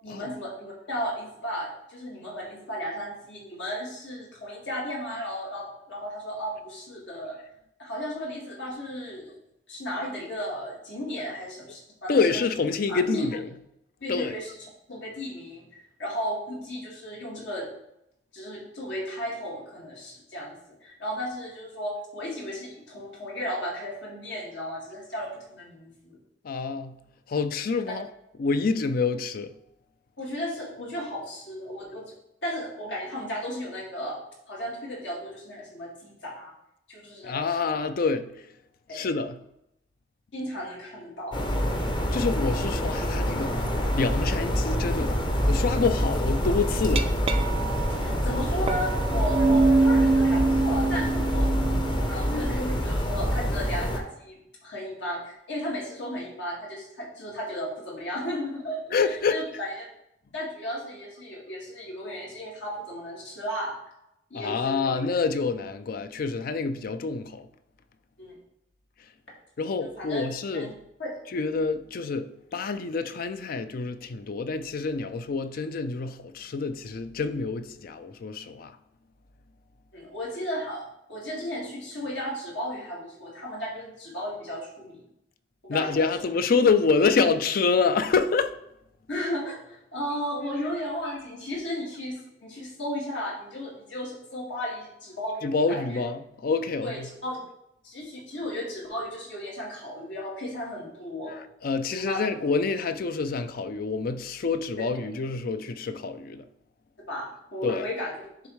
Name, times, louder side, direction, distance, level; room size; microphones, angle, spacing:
voice 1, 0.0-7.4 7.8-9.4 9.7-12.4 12.9-13.3 14.0-14.6 14.9-17.7 18.3-20.6 20.8-26.2 27.9-28.0 30.2-34.2 34.5-36.5 36.9-37.8 38.9-39.1 40.3-41.4 47.9-59.8 60.3-63.8 64.3-65.0 68.2-68.4 69.8-70.2 70.5-70.7 71.0-71.2 79.9-80.8 81.1-85.0 85.6-86.3 89.1-96.0 96.8-97.4 97.8-101.3 101.9-102.2 104.9-105.0 107.1-108.5, equal, 80° left, 2.2 m, -35 dB
voice 2, 12.1-13.4 14.1-14.4 26.4-27.0 27.3-28.1 28.4-29.5 37.2-38.3 38.9-39.4 42.1-43.6 43.9-45.2 45.5-47.1 58.9-59.4 64.3-67.5 69.6-70.7 71.3-78.8 85.7-88.5 95.4-97.1 101.3-101.4 101.6-106.4 107.6-107.8, left 4 dB, 55° left, 0.4 m, -27 dB
sound 1, 41.3-54.0, equal, 25° left, 0.8 m, -26 dB
Glass, 46.7-52.8, right 3 dB, 35° right, 0.4 m, -25 dB
10.5 x 3.5 x 3.2 m
head